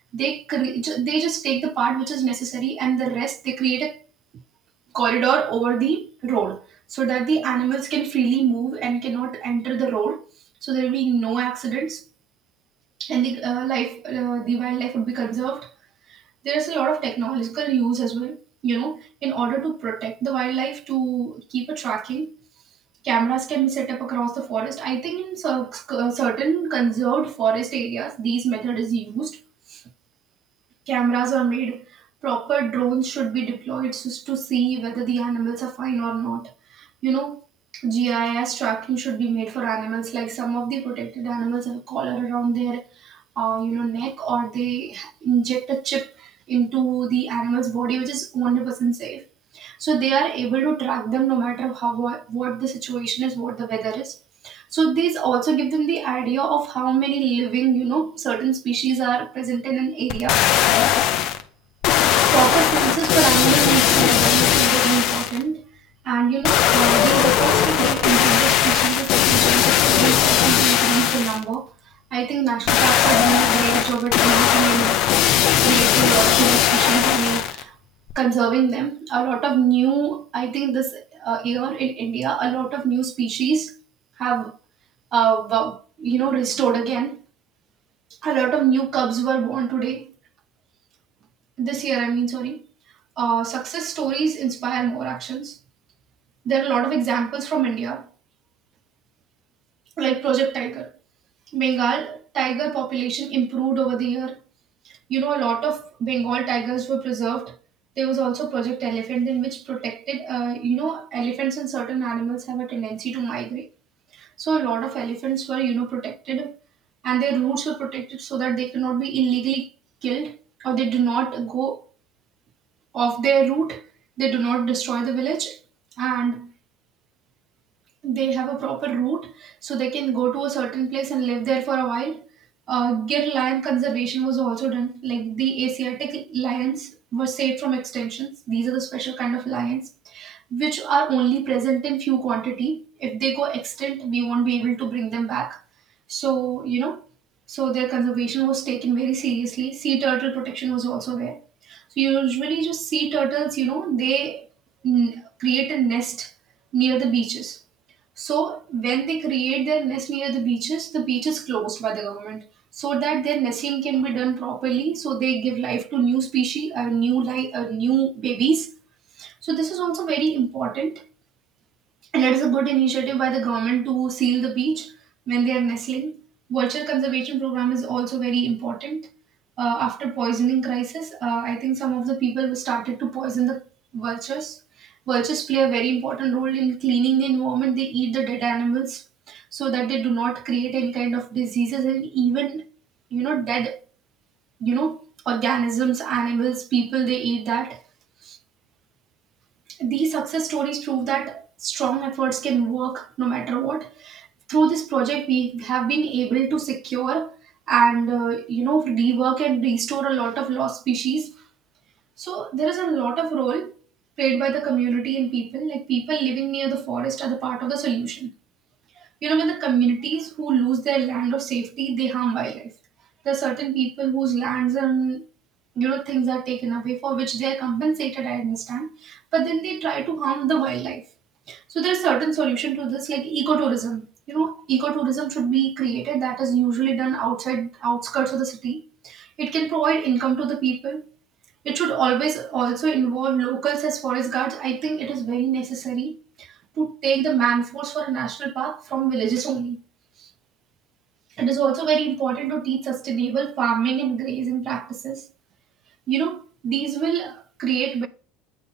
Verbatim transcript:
They cre- ju- they just take the part which is necessary, and the rest they create a corridor over the road so that the animals can freely move and cannot enter the road. So there will be no accidents, and the uh, life uh, the wildlife would be conserved. There's a lot of technological use as well, you know, in order to protect the wildlife, to keep a tracking. Cameras can be set up across the forest. I think in cer- uh, certain conserved forest areas these method is used. Cameras are made. Proper drones should be deployed so to see whether the animals are fine or not. You know, G I S tracking should be made for animals. Like some of the protected animals have a collar around their, uh, you know, neck, or they inject a chip into the animal's body, which is one hundred percent safe. So they are able to track them no matter how what, what the situation is, what the weather is. So these also give them the idea of how many living, you know, certain species are present in an area. Proper census for animal needs is very important. And you know, uh, these efforts to protect endangered species is very important to increase the number. I think national parks are doing a great job at creating and creating a lot of new species and conserving them. A lot of new, I think this uh, year in India, a lot of new species have, uh, well, you know, restored again. A lot of new cubs were born today, this year. I mean, sorry. Uh, success stories inspire more actions. There are a lot of examples from India, like Project Tiger. Bengal tiger population improved over the year. You know, a lot of Bengal tigers were preserved. There was also Project Elephant, in which protected, uh, you know, elephants and certain animals have a tendency to migrate. So a lot of elephants were, you know, protected, and their roots were protected so that they cannot be illegally killed, or they do not go off their route. They do not destroy the village, and they have a proper route so they can go to a certain place and live there for a while. Uh, Gir lion conservation was also done. Like the Asiatic lions were saved from extinctions. These are the special kind of lions which are only present in few quantity. If they go extinct, we won't be able to bring them back. So you know, so their conservation was taken very seriously. Sea turtle protection was also there. So usually, just sea turtles, you know, they mm, create a nest near the beaches. So when they create their nest near the beaches, the beach is closed by the government so that their nesting can be done properly. So they give life to new species, uh, new life, uh, new babies. So this is also very important, and it is a good initiative by the government to seal the beach when they are nestling. Vulture conservation program is also very important. Uh, after poisoning crisis, uh, I think some of the people started to poison the vultures. Vultures play a very important role in cleaning the environment. They eat the dead animals so that they do not create any kind of diseases, and even you know dead you know organisms, animals, people, they eat that. These success stories prove that strong efforts can work no matter what. Through this project, we have been able to secure and uh, you know rework and restore a lot of lost species. So there is a lot of role played by the community and people. Like people living near the forest are the part of the solution. You know, when the communities who lose their land or safety, they harm wildlife. There are certain people whose lands and you know things are taken away for which they are compensated. I understand, but then they try to harm the wildlife. So there's certain solution to this, like ecotourism. You know, ecotourism should be created that is usually done outside outskirts of the city. It can provide income to the people. It should always also involve locals as forest guards. I think it is very necessary to take the man force for a national park from villages only. It is also very important to teach sustainable farming and grazing practices. You know, these will create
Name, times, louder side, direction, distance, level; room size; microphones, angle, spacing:
voice 1, 0.1-4.0 4.9-6.6 6.9-10.2 10.6-12.0 13.0-15.7 16.1-22.3 23.0-29.4 29.7-29.8 30.9-31.8 32.2-37.4 37.7-49.2 49.5-54.2 54.4-60.4 60.7-60.8 62.1-65.7 66.0-71.7 72.1-75.0 75.6-77.7 78.2-83.7 84.2-84.6 85.1-87.2 88.2-90.1 91.6-92.6 93.2-95.6 96.4-98.1 100.0-100.9 101.5-104.4 104.9-107.6 108.0-113.7 114.2-116.6 117.0-119.7 120.0-121.8 122.9-123.9 124.2-125.6 126.0-126.5 128.0-132.3 132.7-145.6 146.1-147.0 147.5-154.5 154.8-156.3 156.7-157.6 158.2-162.5 162.7-168.7 169.2-171.0 172.1-174.9 175.3-176.2 176.5-179.1 179.6-183.6 183.9-192.7 193.1-193.8 194.6-197.8 198.2-198.4 199.7-207.3 207.7-211.3 212.2-213.7 214.2-218.3 219.2-222.7 223.2-225.3 225.8-231.0 231.5-241.1 241.6-249.8 250.2-250.3 251.4-255.3 256.1-258.1, right 8 dB, 40° right, 0.6 m, -24 dB
sound 1, 60.1-61.4 61.8-65.4 66.4-71.4 72.7-77.6 78.1-78.2, left 11 dB, 60° left, 0.8 m, -18 dB
8.3 x 3.5 x 4.0 m
supercardioid pair, 120°, 0 cm